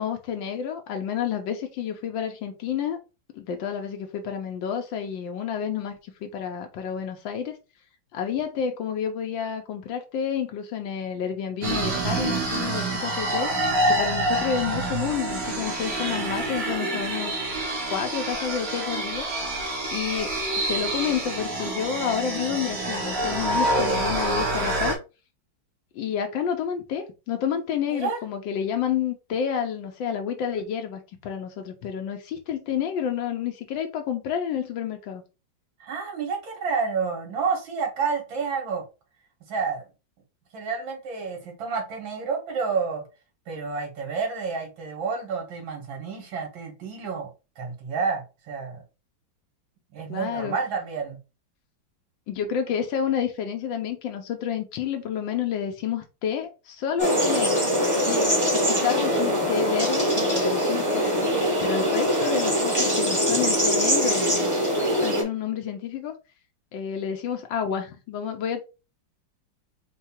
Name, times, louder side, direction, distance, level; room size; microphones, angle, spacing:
voice 1, 0.0-3.0 3.3-7.6 8.1-13.5 13.9-17.3 17.9-19.3 19.9-20.3 20.7-25.0 25.9-35.2 50.1-50.6 52.3-57.6 58.0-61.3 61.6-64.5 65.0-66.1 66.7-68.6, left 8 dB, 80° left, 1.4 m, -29 dB
sound 1, 11.6-25.0, right 1 dB, 60° right, 1.7 m, -27 dB
voice 2, 24.3-24.7 27.9-28.2 35.8-38.8 39.5-39.8 40.5-43.0 43.5-47.3 47.6-48.8 49.9-51.2, right 5 dB, 80° right, 2.2 m, -29 dB
sound 2, 57.0-65.2, equal, 10° right, 1.1 m, -23 dB
4.6 x 2.3 x 4.3 m
omnidirectional pair, 2.1 m